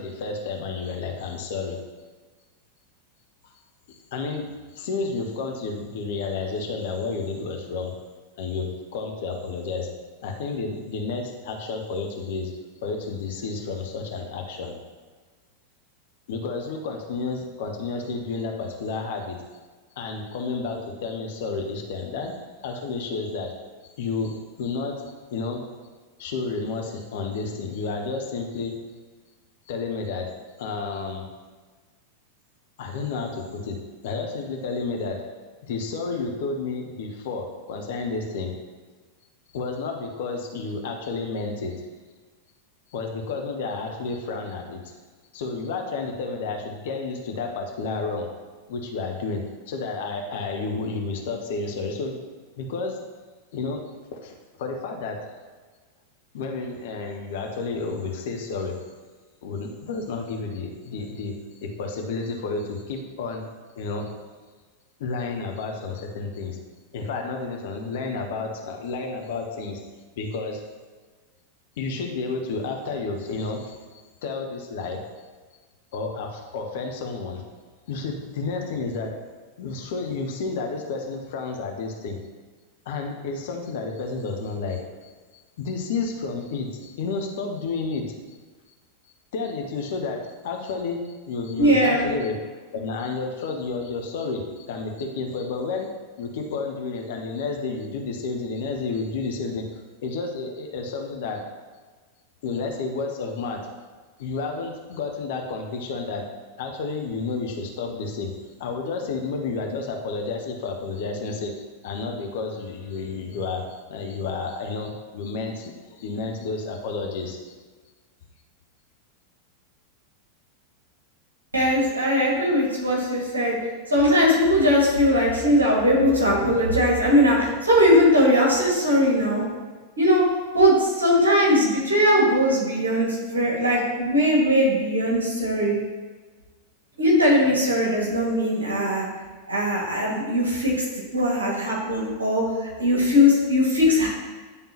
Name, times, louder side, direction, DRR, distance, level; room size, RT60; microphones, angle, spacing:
voice 1, 0.0-1.8 3.9-4.4 4.7-7.9 8.4-9.9 10.2-14.7 16.3-19.4 20.0-22.3 22.6-23.5 23.8-25.6 26.2-28.7 29.7-30.2 30.6-31.3 32.8-33.8 34.0-35.2 35.6-38.5 39.5-41.7 42.9-45.0 45.3-48.3 48.7-52.1 52.6-53.0 53.5-53.8 54.2-54.3 54.6-55.2 56.3-58.7 59.4-63.4 63.8-64.1 65.0-66.6 66.9-69.8 70.2-70.6 71.8-75.0 75.9-77.4 77.9-79.1 79.6-82.2 82.9-88.4 89.3-92.3 92.7-95.9 96.2-99.6 100.0-101.4 102.4-103.6 104.2-106.2 106.6-108.3 108.6-111.5 111.8-117.5, left 4 dB, 55° left, 3 dB, 0.9 m, -31 dB
voice 2, 91.6-92.1 121.5-123.6 123.9-129.4 130.0-130.3 130.5-135.8 137.0-139.1 139.5-140.7 141.1-142.4 142.8-144.1, left 1 dB, 75° right, -4 dB, 1.9 m, -20 dB
9.6 x 3.5 x 2.9 m, 1.4 s
figure-of-eight pair, 90°, 0 cm